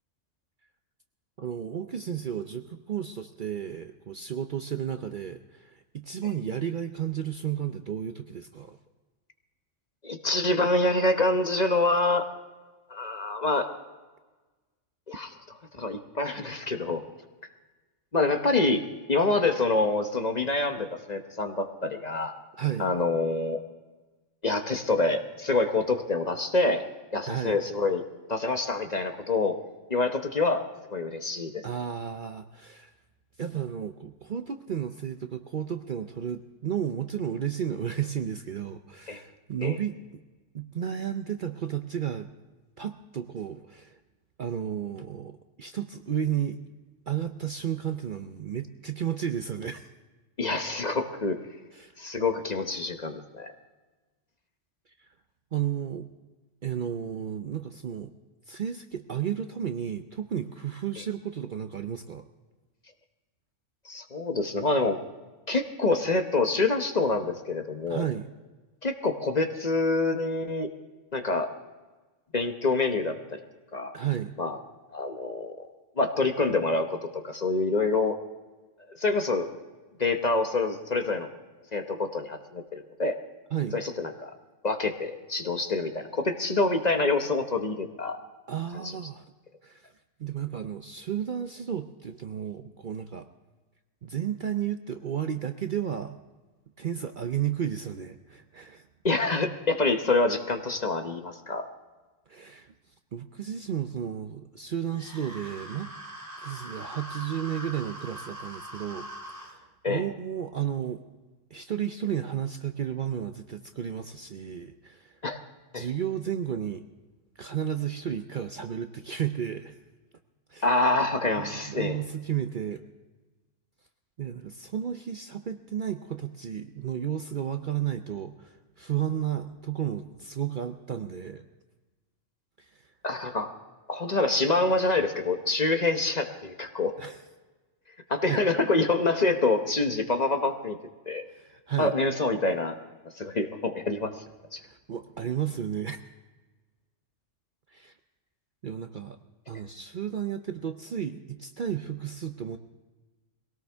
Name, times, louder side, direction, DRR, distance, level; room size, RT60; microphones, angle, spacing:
voice 1, 1.4-8.8 22.6-22.9 27.3-27.6 31.6-32.9 33.4-40.0 40.5-42.3 42.8-44.0 44.4-46.6 47.1-49.9 51.7-52.0 54.9-55.1 55.5-56.1 56.6-58.1 58.5-62.2 67.9-68.3 73.9-74.3 83.5-83.8 88.5-89.3 89.6-89.9 90.2-93.3 94.0-96.2 96.8-98.9 102.3-102.7 103.1-105.9 106.4-109.1 109.4-111.0 111.5-115.2 115.7-116.8 117.4-119.8 120.5-120.8 121.4-122.8 124.2-131.4 132.7-132.8 137.0-137.2 138.3-138.4 141.3-141.9 144.6-146.0 147.7-147.9 148.6-149.2 149.5-152.6, right 9 dB, 50° right, 7 dB, 0.7 m, -33 dB
voice 2, 10.0-12.2 12.9-13.7 15.1-15.3 15.7-17.0 18.1-18.8 19.1-22.3 22.8-23.6 24.4-26.8 27.1-28.0 28.3-29.6 29.9-31.6 39.1-39.2 39.6-39.8 50.4-51.4 52.0-53.5 63.9-65.0 65.5-68.0 68.8-70.7 71.1-71.5 72.3-73.4 73.7-74.0 74.4-74.6 74.9-75.7 76.0-78.2 79.0-79.5 80.0-81.3 81.7-83.2 83.7-84.3 84.6-88.2 88.7-88.9 99.0-101.7 109.8-110.1 115.2-115.4 115.7-115.9 120.6-122.0 133.0-133.5 133.9-136.9 138.1-140.8 141.1-141.3 141.8-142.8 143.1-144.2 144.5-144.6, left 2 dB, 35° left, 6 dB, 1.0 m, -26 dB
sound 1, 104.9-109.5, right 1 dB, 15° right, 2.6 m, -42 dB
22.5 x 17.5 x 3.5 m, 1.3 s
omnidirectional pair, 1.3 m